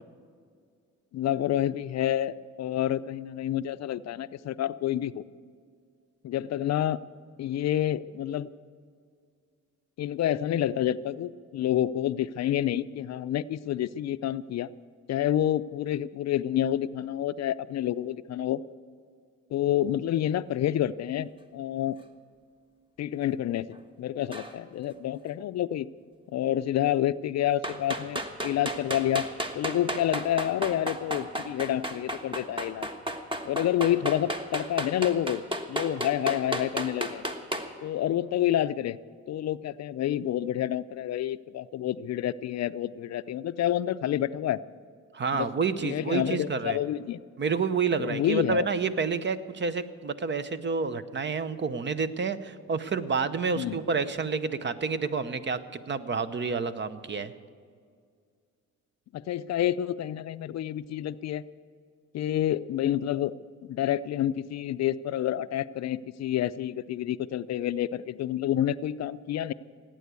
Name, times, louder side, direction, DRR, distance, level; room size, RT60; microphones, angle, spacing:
voice 1, 1.1-5.2 6.2-7.0 7.4-8.5 10.0-14.7 15.1-18.6 19.5-22.0 23.0-23.7 24.0-25.9 26.3-29.2 29.5-32.9 33.4-35.4 35.7-37.3 37.8-39.0 39.3-44.6 45.3-45.5 45.8-47.2 48.0-48.7 53.6-53.8 59.1-61.4 62.1-63.3 63.6-69.5, left 11 dB, 60° left, 15 dB, 0.5 m, -28 dB
sound 1, 24.3-24.5 27.6-37.7, equal, 15° right, 1.4 m, -33 dB
voice 2, 45.1-46.8 47.4-57.3, right 5 dB, 35° right, 13 dB, 0.8 m, -29 dB
17.0 x 9.1 x 8.3 m, 2.1 s
cardioid pair, 90°, 30 cm